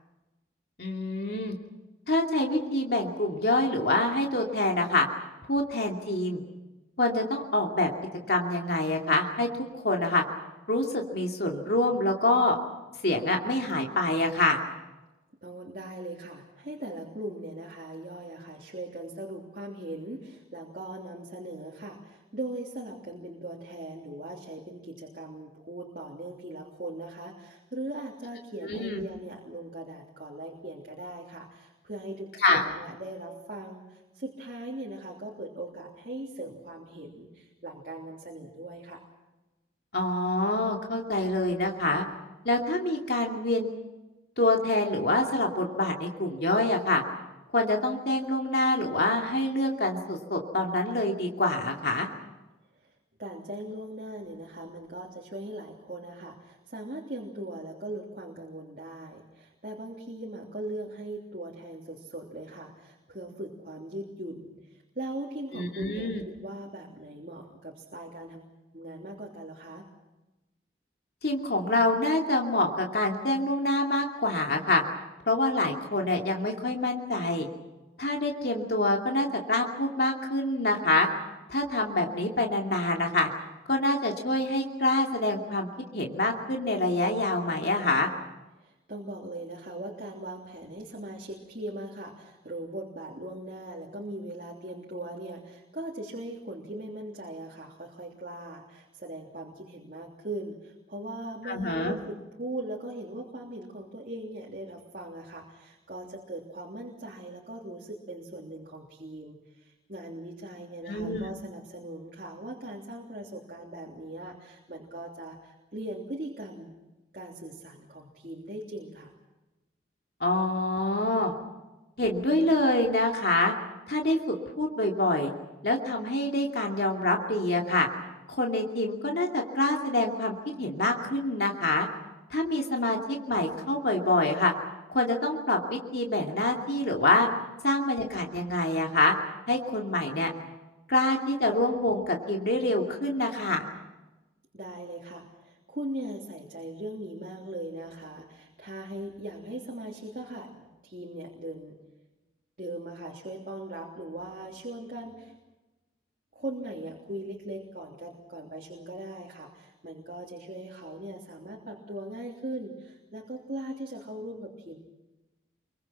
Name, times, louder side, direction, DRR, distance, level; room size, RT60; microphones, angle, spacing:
voice 1, 0.8-1.6 2.1-5.1 5.5-6.4 7.0-7.9 8.3-9.5 9.7-10.2 10.7-12.5 13.0-14.6 28.6-29.0 32.4-32.6 39.9-42.0 42.4-43.7 44.4-47.0 47.5-52.1 65.5-66.2 71.2-74.8 75.3-77.5 78.0-81.1 81.5-83.3 83.7-85.7 85.9-88.1 101.4-102.0 110.9-111.3 120.2-121.3 122.0-123.5 123.9-125.3 125.6-127.9 128.3-131.9 132.3-134.5 134.9-137.3 137.6-139.1 139.5-140.3 140.9-143.6, left 2 dB, 60° left, 1 dB, 2.7 m, -26 dB
voice 2, 15.4-39.0 52.8-52.9 53.2-68.5 68.7-69.9 88.6-116.7 117.1-119.1 144.5-151.8 152.6-155.4 156.4-164.8, right 1 dB, 50° right, -2 dB, 3.3 m, -40 dB
28.0 x 24.0 x 6.1 m, 1.0 s
head